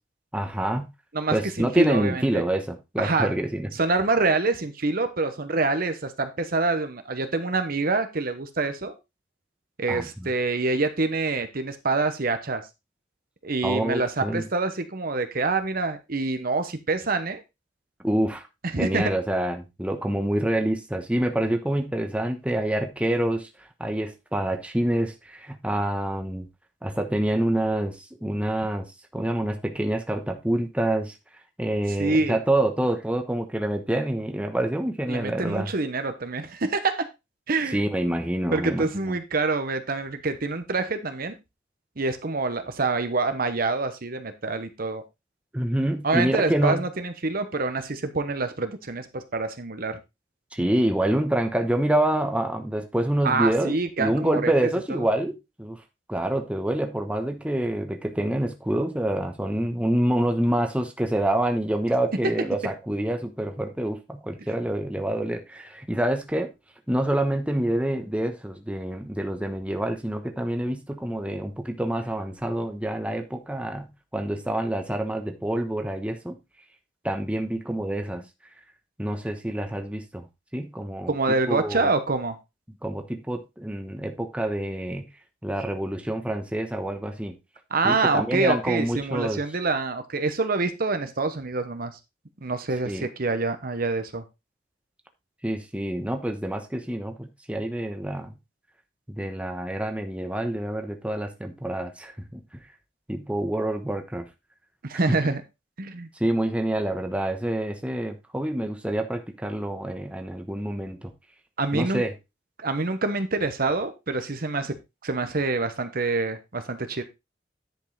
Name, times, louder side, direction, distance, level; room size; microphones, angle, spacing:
voice 1, 0.3-0.9 1.3-3.7 9.9-10.1 13.6-14.4 18.0-18.5 18.8-23.5 23.8-26.5 26.8-28.9 29.1-31.1 31.6-35.7 37.7-39.2 45.5-46.8 50.5-55.8 56.1-66.5 66.9-76.4 77.0-78.2 79.0-80.2 80.5-81.1 81.5-81.9 82.8-85.1 85.4-87.4 87.8-89.4 92.8-93.1 95.4-98.3 99.1-102.6 103.1-104.3 105.1-105.2 106.2-111.1 111.7-112.1, right 1 dB, 5° right, 1.1 m, -27 dB
voice 2, 1.1-2.4 3.0-3.3 3.7-8.9 9.8-12.6 13.4-17.4 18.7-19.1 32.0-32.4 35.1-36.9 37.5-37.8 38.5-41.4 42.0-45.0 46.0-50.0 53.2-54.5 54.9-55.0 81.1-82.4 87.7-92.0 92.4-94.2 104.8-105.4 105.8-106.1 111.6-112.0 112.6-114.7 115.0-117.0, right 3 dB, 50° right, 1.1 m, -26 dB
10.5 x 5.5 x 3.9 m
head